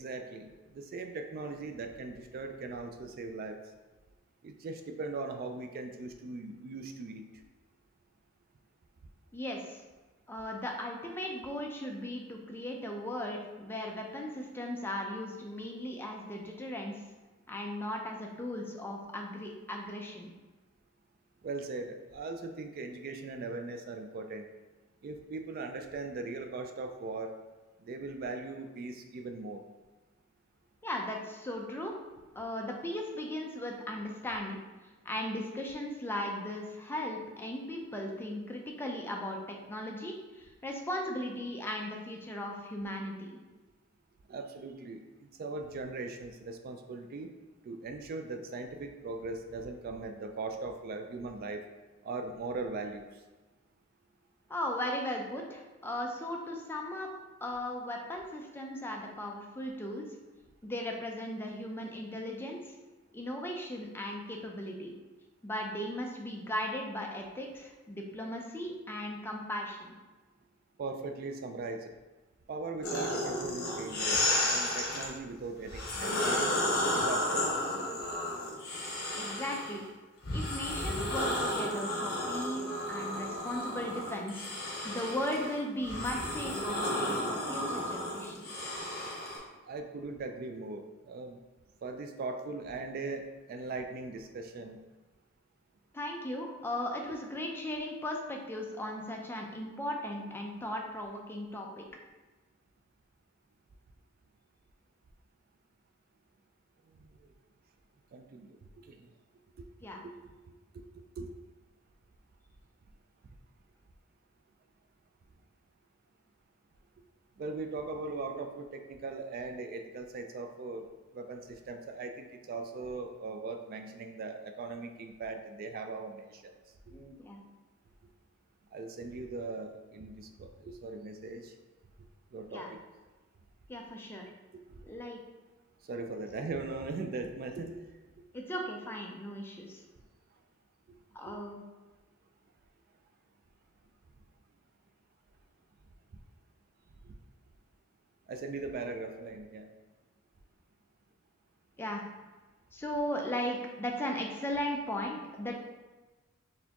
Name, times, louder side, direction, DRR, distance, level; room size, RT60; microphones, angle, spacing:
voice 1, 0.0-3.6 4.4-7.2 21.4-24.5 25.0-27.3 27.8-29.6 44.3-47.3 47.6-51.6 52.0-53.2 70.8-71.9 72.5-76.5 76.9-77.7 89.7-91.4 91.8-94.8 106.9-107.3 108.1-109.1 109.6-109.7 110.0-111.4 117.4-120.9 121.1-126.5 128.7-131.5 132.3-132.8 134.7-134.8 135.9-137.8 141.3-141.4 147.0-147.2 148.3-149.7, right 3 dB, 50° right, 6 dB, 0.3 m, -40 dB
voice 2, 9.3-9.8 10.3-17.0 17.5-20.3 30.8-31.9 32.3-34.6 35.0-43.4 54.5-57.1 57.4-60.0 60.6-62.7 63.1-64.9 65.4-70.0 79.1-79.9 80.3-84.5 84.8-88.5 95.9-101.8 109.8-110.0 126.9-127.4 132.5-132.7 133.7-134.3 134.8-135.2 138.3-139.8 141.1-141.6 151.8-152.0 152.7-155.5, left 1 dB, 10° left, 1 dB, 0.5 m, -37 dB
sound 1, 72.8-75.1 75.7-79.8 80.2-89.4, left 1 dB, 55° left, 1.2 m, -33 dB
4.2 x 3.4 x 2.9 m, 1.2 s
head